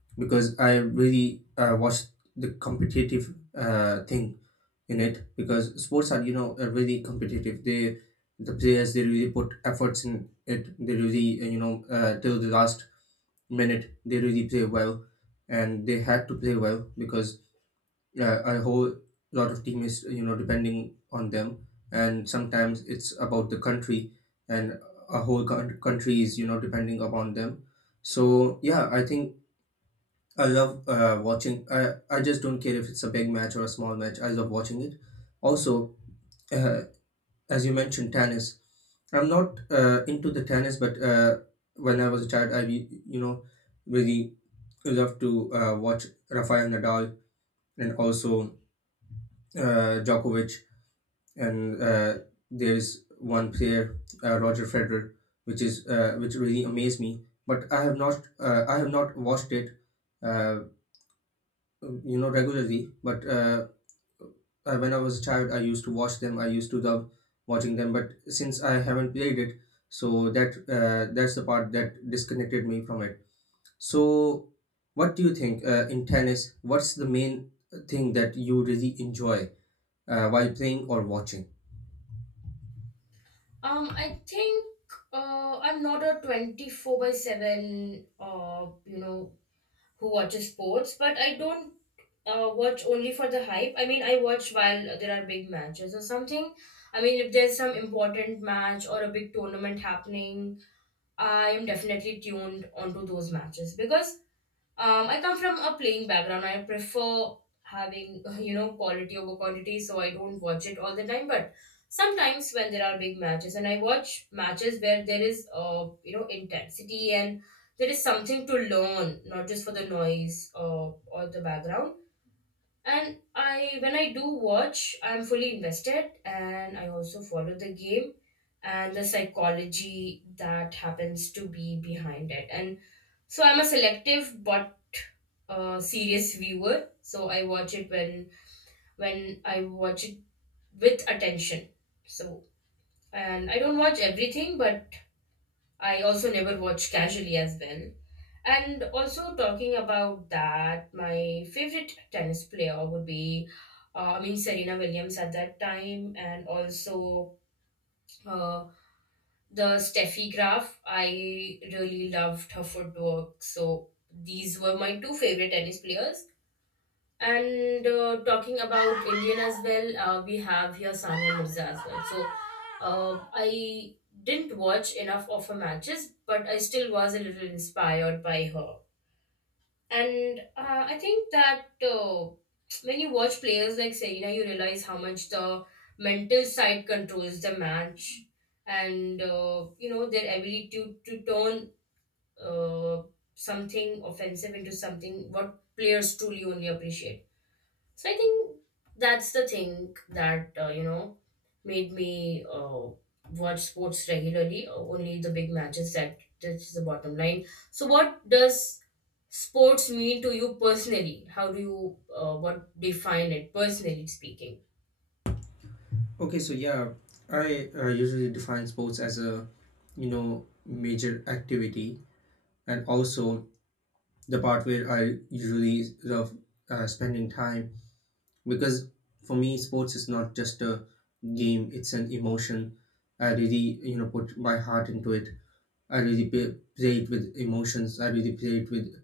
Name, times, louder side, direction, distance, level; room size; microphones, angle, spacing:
voice 1, 0.2-2.0 2.4-4.3 4.9-5.1 5.5-7.9 8.4-10.2 10.5-12.7 13.5-13.8 14.0-14.9 15.5-17.3 18.1-19.0 19.3-20.9 21.1-21.5 21.9-24.0 24.5-27.5 28.0-29.3 30.4-34.9 35.4-35.8 36.5-36.8 37.5-38.5 39.1-41.4 41.8-43.4 43.9-44.2 44.8-47.1 47.8-48.5 49.1-49.2 49.5-50.6 51.4-52.2 52.5-53.9 54.2-55.0 55.5-57.1 57.5-59.6 60.2-60.6 61.8-63.6 64.7-67.0 67.5-69.5 69.9-73.1 73.8-74.4 75.0-77.4 77.7-79.4 80.1-81.4 82.1-82.2 215.3-215.4 215.9-216.9 217.3-219.4 220.0-220.4 220.7-221.9 222.7-223.4 224.3-226.3 226.7-227.6 228.5-228.8 229.3-230.8 231.2-232.7 233.2-235.2 235.9-236.5 236.8-238.8, equal, 30° left, 0.6 m, -27 dB
voice 2, 83.6-84.6 84.9-89.3 90.0-91.7 92.2-100.5 101.2-104.1 104.8-107.3 107.6-111.7 111.9-121.9 122.8-128.1 128.6-132.8 133.3-135.1 135.5-138.6 139.0-140.2 140.7-141.6 142.1-142.4 143.1-144.8 145.8-147.9 148.4-157.3 158.2-158.6 159.5-163.8 164.1-166.2 167.2-172.5 172.8-173.9 174.1-178.7 179.9-182.3 182.7-188.2 188.7-191.6 192.4-193.0 193.4-195.5 195.8-197.1 198.0-198.5 199.0-201.1 201.6-202.9 203.3-206.1 206.4-208.8 209.3-214.5, left 1 dB, 70° left, 1.0 m, -29 dB
sound 1, 168.7-169.7 170.9-173.3, right 1 dB, 10° right, 0.5 m, -34 dB
3.0 x 2.0 x 2.4 m
head